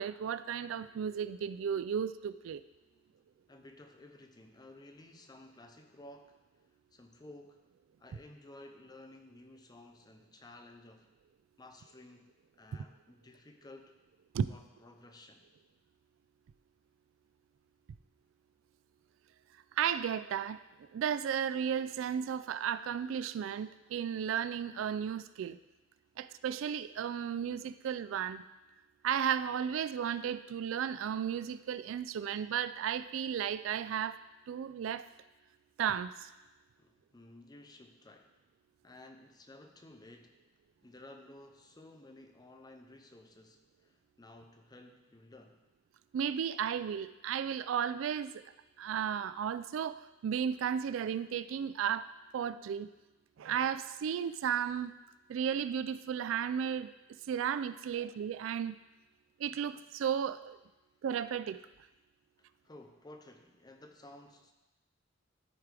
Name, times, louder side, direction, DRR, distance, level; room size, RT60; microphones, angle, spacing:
voice 1, 0.0-2.6 14.3-14.5 19.7-25.6 26.2-28.4 29.0-34.2 34.5-35.1 35.8-36.3 46.1-48.4 48.8-52.1 52.3-52.9 53.4-54.9 55.3-56.9 57.3-58.8 59.4-60.6 61.0-61.6, right 8 dB, 90° right, 14 dB, 0.3 m, -34 dB
voice 2, 2.8-3.1 3.5-6.4 6.9-7.6 8.0-11.1 11.6-13.9 14.5-15.5 36.8-38.3 38.8-40.4 40.8-45.6 59.5-59.6 62.6-64.5, left 2 dB, 20° left, 4 dB, 0.6 m, -54 dB
13.5 x 4.7 x 3.4 m, 1.1 s
head